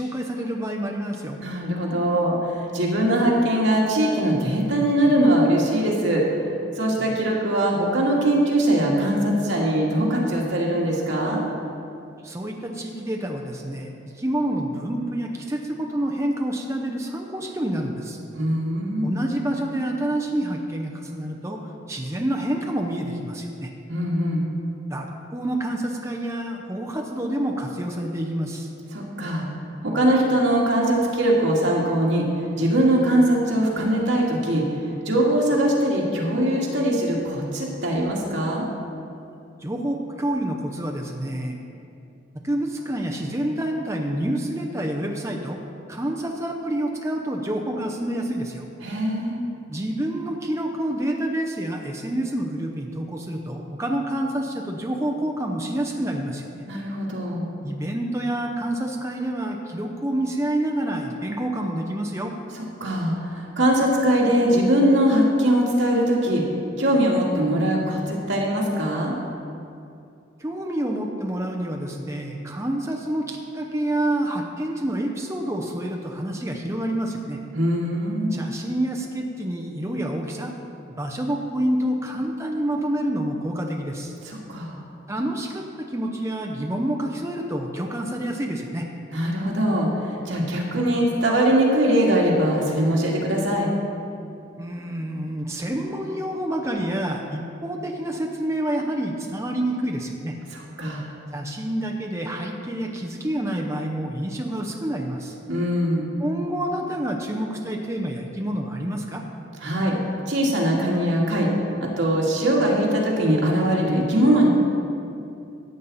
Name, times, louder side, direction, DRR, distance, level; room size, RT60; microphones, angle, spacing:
voice 1, 0.0-1.4 7.0-7.1 12.2-18.2 19.0-23.7 24.9-25.1 25.3-28.7 39.6-41.6 42.4-45.6 45.9-48.6 49.7-56.7 57.6-62.3 70.4-77.4 78.3-80.5 80.9-84.1 85.1-88.9 94.6-100.4 101.3-105.4 106.2-109.2, right 1 dB, 15° right, 1 dB, 0.7 m, -28 dB
voice 2, 1.4-6.3 6.8-11.4 18.4-19.1 23.9-24.5 28.9-29.5 29.8-38.6 48.8-49.4 56.7-57.5 62.8-66.4 66.8-69.1 77.5-78.4 84.3-84.8 89.1-93.7 100.5-101.1 105.5-106.2 109.6-110.0 110.3-111.5 111.8-114.5, right 1 dB, 75° right, -3 dB, 2.0 m, -21 dB
14.5 x 8.2 x 4.1 m, 2.6 s
head